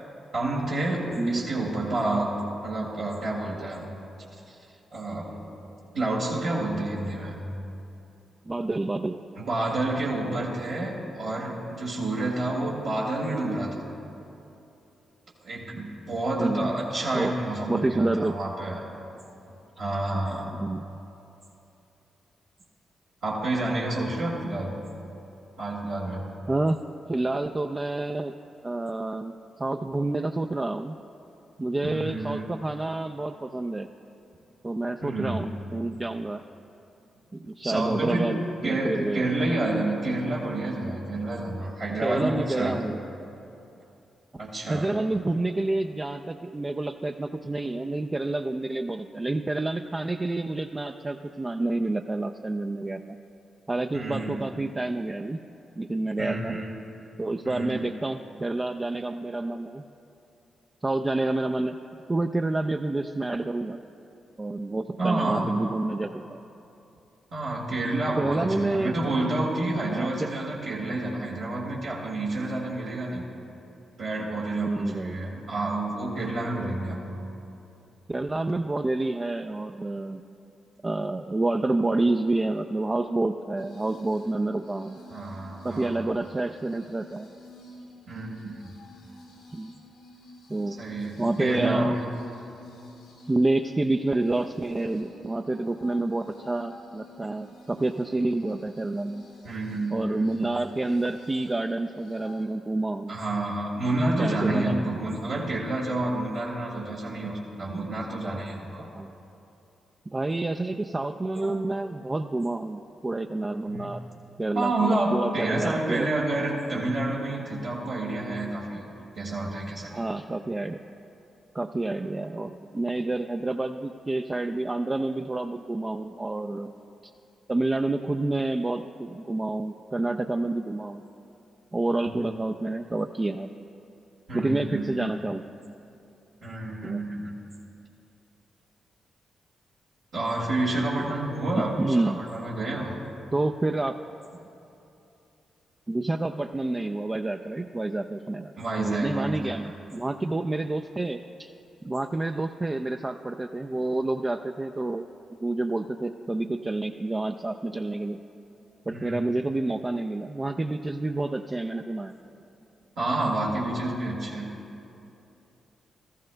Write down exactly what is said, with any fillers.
हम थे इसके ऊपर पा- मतलब अ, क्या बोलते हैं क्लाउड्स को क्या बोलते हैं हिंदी में? बादल बादल। बादल के ऊपर थे। और जो सूर्य था वो बादल में डूब रहा था। एक बहुत हम्म। अ- अच्छा तो एक मौसम बहुत बन ही गया था सुंदर। वहां पे। हाँ हाँ। हम्म। आप कहीं जाने का सोच रहे हो फिलहाल, हाल फिलहाल में? हाँ, फिलहाल तो मैं साउथ घूमने का सोच रहा हूँ। मुझे साउथ का हम्म। खाना बहुत पसंद है, तो मैं सोच रहा हूँ हम्म। कहीं जाऊंगा, शायद साउथ में फिर हैदराबाद या फिर के, केरला ही आ जाना। केरला बढ़िया जगह है, केरला जाना। हैदराबाद केरला में में कुछ गया हूँ। है। अच्छा। हैदराबाद में घूमने के लिए जहां तक मेरे को लगता है इतना कुछ नहीं है, लेकिन केरला घूमने के लिए बहुत अच्छा है। लेकिन केरला में खाने के लिए मुझे इतना अच्छा कुछ ना, नहीं मिला था लास्ट टाइम जब मैं गया था। हालांकि उस बात को हम्म। काफी टाइम हो गया अभी, लेकिन मैं गया था। हम्म। तो इस बार मैं हम्म। देखता हूँ, केरला जाने का मेरा मन है, साउथ जाने का मेरा मन है, तो मैं केरला भी अपनी लिस्ट में ऐड करूंगा। और हो सकता है मैं वहां पे भी हाँ घूमने जा सकता हूँ। हाँ, केरला बहुत केरला में अच्छा मैं, जगह। मैं तो बोलता हूँ कि हाँ हैदराबाद से के, ज्यादा केरला ही जाना। हैदराबाद में क्या आपको नेचर ज्यादा मिलेगा नहीं। पेड़ पौधे जो आपको हम्म, चाहिए आ वो केरला में मिलेंगे आपको। केरला में बहुत हरियाली है, और वाटर बॉडीज भी है, मतलब हाउस बोट है, हाउस बोट में मैं रुका हूँ। हाँ काफी अलग और हाँ। अच्छा एक्सपीरियंस रहता है। हम्म। तो सही है वहाँ पे केरला। लेक्स के बीच में रिजॉर्ट्स भी है, वहाँ पे रुकने में बहुत अच्छा लगता है, काफी अच्छा सीनिक भी होता है केरला में। और हम्म। मुन्नार के अंदर टी गार्डन्स वगैरह में मैं घूमा हूँ, हाँ मुन्नार तो चाय के जाना ही है बागान। आपको। मुन, अगर केरला जाओ और मुन्नार ना जाओ तो ऐसा नहीं हो सकता। मुन्नार तो जाना ही है आपको। हाँ भाई, ऐसा है कि साउथ में मैं, मैं बहुत घूमा हूँ, कोडाईकनाल, मुन्नार, केरला, हाँ मतलब मतलब पूरा आप तेरह केरला साल पूरा। पहले अगर तमिलनाडु में ही थे तो आपको आइडिया है काफी कैसा होता है कैसा नहीं हाँ, होता काफी आइडिया, काफी आइडिया है। और मैं इधर हैदराबाद भी- के साइड भी, आंध्रा में भी थोड़ा बहुत घूमा हूँ, और तमिलनाडु में खुद मैं बहुत घुमा हूँ, कर्नाटका में भी घुमा हूँ। ओवरऑल पूरा साउथ मैंने कवर किया है, है। लेकिन मैं फिर से जाना हम्म। चाहूंगा। हम्म। तो और फिर विशाखापट्टनम हुआ आप? हम्म, विशाखापट्टनम में गए हो? तो फिर आप, विशाखापट्टनम नहीं हुआ, वाइजैक, राइट, वाइजैक है उसका नाम। तो वाइजैक नहीं, वहां नहीं गया वाइजैक। मैं। वहां के दो मेरे दोस्त थे, वहां के मेरे दोस्त थे, मेरे साथ पढ़ते थे, वो लोग जाते थे, तो मुझे बोलते थे कभी तो चलने, जहाँ साथ में चलने के लिए। बट मेरा मुझे कभी मौका नहीं मिला। वहाँ के बीचेस भी बहुत अच्छे हैं, मैंने सुना है। हाँ वहाँ के बीचेस भी अच्छे हैं।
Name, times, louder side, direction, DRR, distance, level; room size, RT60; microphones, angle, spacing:
voice 1, 0.3-2.3 2.6-3.8 4.5-4.6 4.9-5.4 5.9-7.4 9.4-13.8 15.4-18.9 19.8-20.5 23.2-24.7 25.6-26.2 31.8-32.5 35.0-35.4 37.6-38.3 38.6-42.8 44.4-44.9 53.9-54.4 56.2-56.7 57.5-57.9 65.0-65.5 67.3-73.2 74.0-77.2 85.1-85.9 88.1-88.7 90.8-92.2 97.2-97.3 99.4-100.5 103.1-108.9 111.3-111.6 113.6-113.9 114.5-118.8 119.2-119.9 134.3-135.1 136.4-137.3 140.1-142.9 148.6-149.6 158.9-159.3 163.0-164.5, right 2 dB, 80° right, -7 dB, 1.6 m, -29 dB
voice 2, 1.1-1.4 8.5-9.2 16.4-16.7 17.1-17.4 17.7-18.4 20.6-20.8 26.5-26.8 27.1-28.4 28.6-29.3 29.6-31.0 31.6-33.9 34.6-36.4 37.3-39.3 42.0-43.0 44.3-44.4 44.7-53.2 53.7-55.4 55.8-56.6 57.2-59.8 60.8-61.8 62.1-63.8 64.4-66.4 68.2-69.0 69.9-70.3 74.5-75.2 76.6-76.7 78.1-80.2 80.8-85.0 85.6-87.3 89.5-89.7 90.5-90.8 91.2-92.0 93.3-99.3 99.9-103.2 104.2-104.9 108.9-109.1 110.1-114.0 114.4-116.1 119.9-120.8 121.5-126.7 127.5-131.1 131.7-133.5 134.3-135.4 136.8-137.0 141.8-142.2 143.3-144.0 145.9-151.5 151.8-155.1 155.4-158.2 158.9-162.2, right 2 dB, 30° right, 5 dB, 0.4 m, -28 dB
sound 1, 83.6-102.4, left 1 dB, 90° left, 2.3 m, -50 dB
15.5 x 14.0 x 2.2 m, 2.9 s
hypercardioid pair, 45°, 0 cm